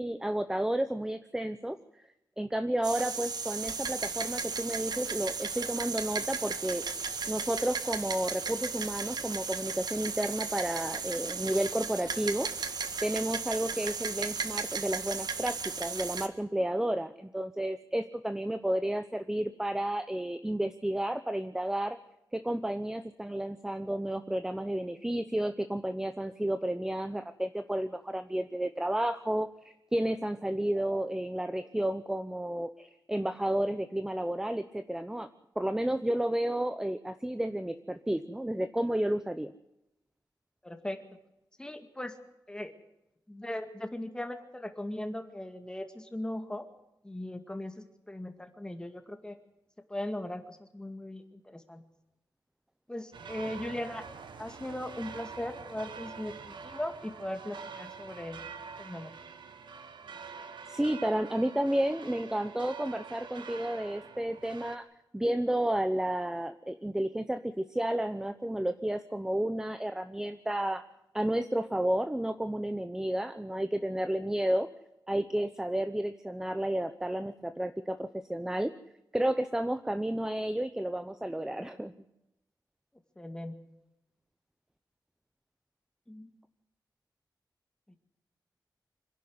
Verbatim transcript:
agotadores o muy extensos. En cambio ahora pues con esta plataforma que tú me dices lo estoy tomando nota porque nosotros como recursos humanos, como comunicación interna para eh, nivel corporativo, tenemos algo que es el benchmark de las buenas prácticas de la marca empleadora. Entonces esto también me podría servir para eh, investigar, para indagar qué compañías están lanzando nuevos programas de beneficios, qué compañías han sido premiadas de repente por el mejor ambiente de trabajo, quiénes han salido en la región como embajadores de clima laboral, etcétera, ¿no? Por lo menos yo lo veo eh, así desde mi expertise, ¿no? Desde cómo yo lo usaría. Perfecto. Sí, pues eh, de, definitivamente te recomiendo que le eches un ojo y comiences a experimentar con ello. Yo creo que se pueden lograr cosas muy, muy interesantes. Pues, eh, Juliana, ha sido un placer poder coincidir contigo y poder platicar sobre tecnología. Sí, para a mí también me encantó conversar contigo de este tema, viendo a la inteligencia artificial, a las nuevas tecnologías como una herramienta a nuestro favor, no como una enemiga. No hay que tenerle miedo, hay que saber direccionarla y adaptarla a nuestra práctica profesional. Creo que estamos camino a ello y que lo vamos a lograr. Excelente.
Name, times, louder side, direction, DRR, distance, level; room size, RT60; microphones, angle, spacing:
voice 1, 0.0-1.8 2.4-6.8 7.3-12.5 13.0-22.0 22.3-29.5 29.9-35.3 35.6-39.5 60.7-64.9 65.1-70.8 71.1-74.7 75.1-78.7 79.1-81.9, right 1 dB, 5° right, 10 dB, 0.8 m, -31 dB
sound 1, 2.8-16.3, right 5 dB, 60° right, 1.7 m, -35 dB
voice 2, 40.6-41.0 41.6-42.1 42.5-42.7 43.3-46.7 47.0-47.7 48.1-49.4 49.9-51.8 52.9-54.0 54.4-58.4 58.8-59.1 83.2-83.6 86.1-86.3, left 1 dB, 10° left, 7 dB, 2.1 m, -38 dB
sound 2, 53.1-64.8, right 5 dB, 85° right, 1.7 m, -46 dB
25.5 x 11.0 x 9.6 m, 0.86 s
wide cardioid pair, 140°, 8 cm